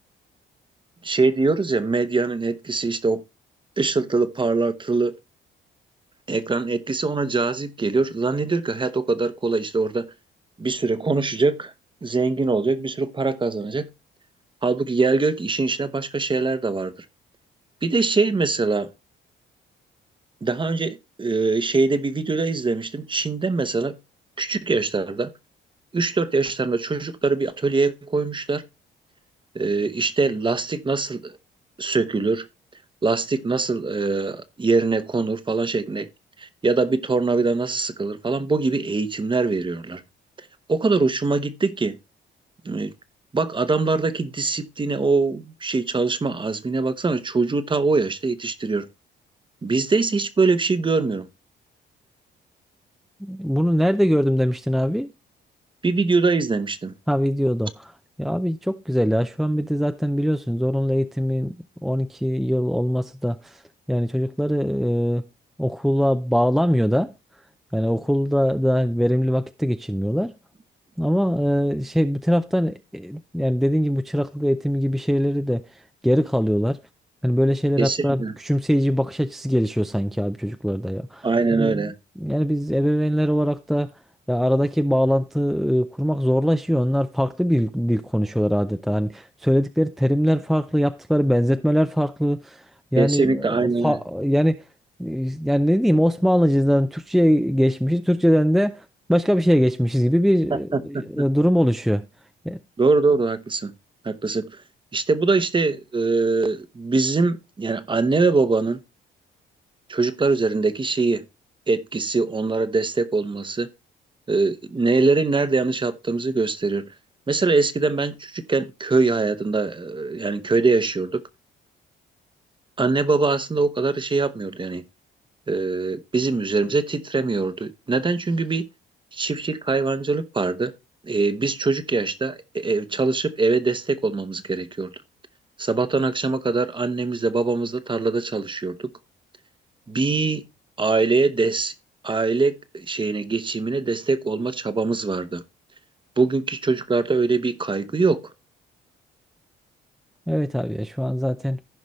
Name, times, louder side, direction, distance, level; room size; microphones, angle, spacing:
voice 1, 1.0-3.2 3.8-5.1 6.3-10.1 10.6-11.7 12.0-13.9 14.6-16.9 17.8-18.9 20.4-24.0 24.4-25.3 25.9-28.6 29.5-31.4 31.8-32.5 33.0-36.1 36.4-40.0 40.7-42.0 42.6-42.9 43.3-48.9 49.6-51.3 55.8-56.9 77.8-78.3 81.2-81.9 93.0-93.9 100.5-100.6 100.9-101.2 102.8-103.7 104.0-104.6 104.9-108.8 109.9-111.2 111.7-113.7 114.3-116.8 117.3-121.2 122.8-124.8 125.5-128.7 129.1-130.7 131.1-134.9 135.6-138.9 139.9-140.5 140.8-141.7 142.0-145.4 146.2-148.2, right 3 dB, 25° right, 0.9 m, -23 dB
voice 2, 53.2-55.1 57.1-57.9 58.2-61.6 61.8-63.6 63.9-65.3 65.6-67.1 67.7-70.3 71.0-76.8 77.2-81.9 82.2-83.9 84.3-92.7 92.9-94.6 95.0-102.0 102.4-102.6 150.3-151.6, equal, ahead, 0.5 m, -22 dB
15.0 x 5.2 x 3.1 m
cardioid pair, 90°, 20 cm